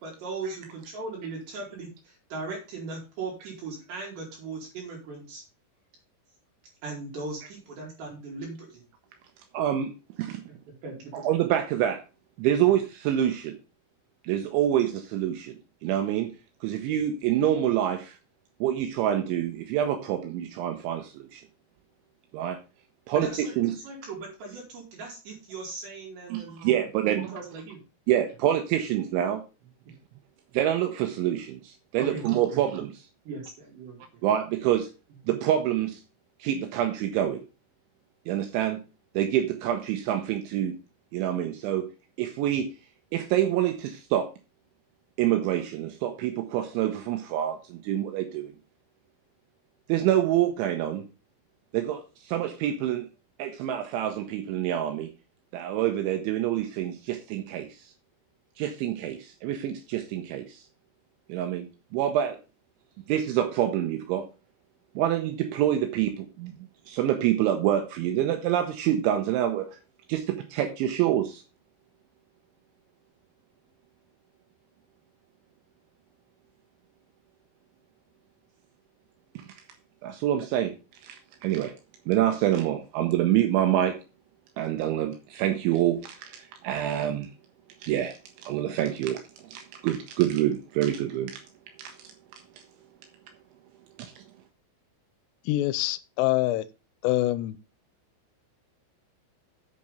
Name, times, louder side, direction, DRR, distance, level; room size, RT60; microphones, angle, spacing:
voice 1, 0.0-5.4 6.8-8.8 10.8-11.3 23.2-23.5 23.8-26.6 27.0-27.8 29.8-30.0 32.0-32.6 33.3-34.2, right 3 dB, 60° right, -2 dB, 4.4 m, -38 dB
voice 2, 9.5-9.9 10.2-10.4 11.1-12.0 12.4-13.6 14.2-18.2 18.6-21.4 22.3-22.6 23.1-23.3 23.6-23.8 26.3-27.4 28.1-29.4 30.5-33.1 34.2-34.9 35.3-36.0 36.4-37.4 38.3-38.8 39.1-40.8 41.1-41.9 42.2-42.7 43.1-44.3 45.2-48.5 49.9-51.0 51.7-53.1 53.4-55.1 55.5-57.9 58.6-60.6 61.3-62.4 63.1-64.3 65.0-66.6 66.9-69.8 70.1-71.4 79.4-79.6 80.0-80.8 81.0-81.7 82.1-84.0 84.6-87.3 87.8-91.4 91.8-92.0 94.0-94.2, right 11 dB, 80° right, 6 dB, 3.0 m, -27 dB
voice 3, 95.5-96.7 97.0-97.6, left 16 dB, 85° left, 17 dB, 3.2 m, -25 dB
8.7 x 6.7 x 5.2 m, 0.30 s
omnidirectional pair, 5.9 m